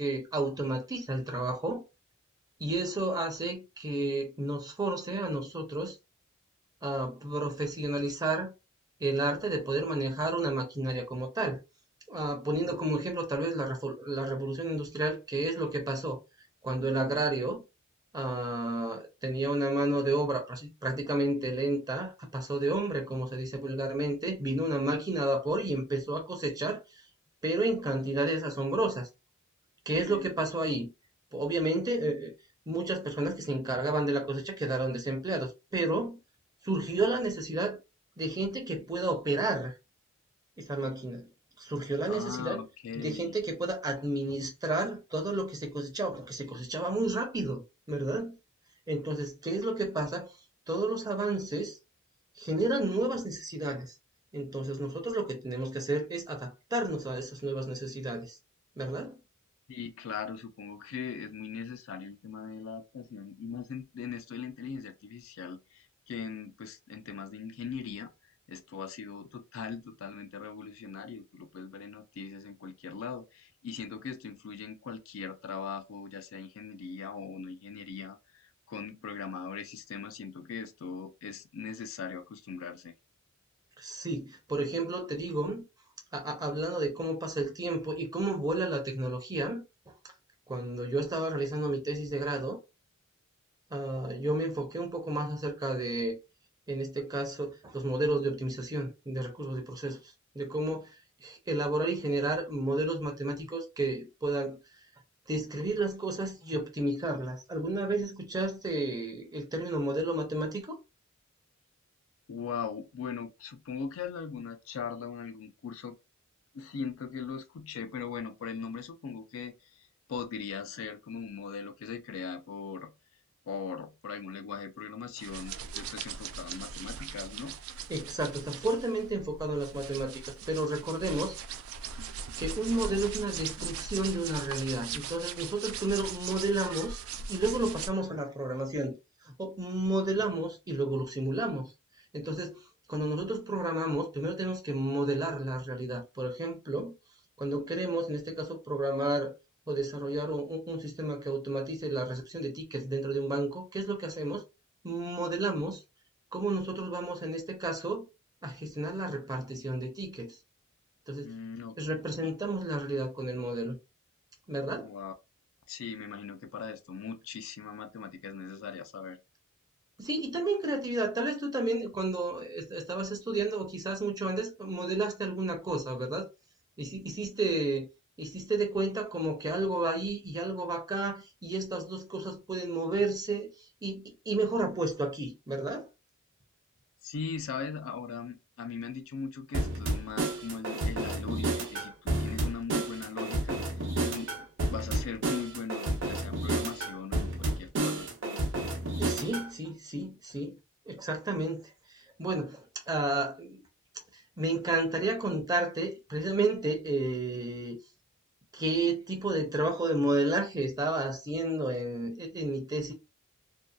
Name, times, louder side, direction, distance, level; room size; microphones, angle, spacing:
voice 1, 0.0-1.8 2.6-6.0 6.8-8.5 9.0-11.6 12.1-16.2 16.6-17.6 18.1-26.8 27.4-29.1 29.9-30.9 31.3-32.3 32.7-36.2 36.6-37.8 38.2-39.7 40.6-41.3 41.6-42.6 42.9-47.6 47.9-48.4 48.9-50.3 50.7-51.8 52.4-53.9 54.3-58.4 58.8-59.2 83.8-85.6 86.1-89.6 90.5-92.6 93.7-96.2 96.7-100.0 100.4-100.9 101.2-104.6 105.3-110.8 127.9-131.4 132.4-137.0 137.3-138.9 139.4-141.7 142.1-142.6 142.9-146.9 147.4-149.3 149.7-154.4 154.8-155.8 156.3-158.1 158.4-160.4 161.1-161.3 161.8-163.8 164.5-164.9 170.0-176.2 176.8-177.9 178.2-183.5 183.8-185.9 199.0-200.6 200.9-203.6 204.1-207.8 208.5-212.9, right 2 dB, 20° right, 0.6 m, -31 dB
voice 2, 30.0-30.3 42.1-43.4 59.7-68.1 68.5-82.9 112.3-116.0 116.5-122.9 123.5-127.6 161.2-161.8 164.8-165.1 165.7-169.2 187.0-193.6 194.0-198.1, left 6 dB, 70° left, 0.4 m, -40 dB
sound 1, 125.2-137.9, right 7 dB, 80° right, 0.3 m, -40 dB
sound 2, 189.5-199.5, right 1 dB, 65° right, 0.7 m, -31 dB
2.7 x 2.2 x 2.2 m
head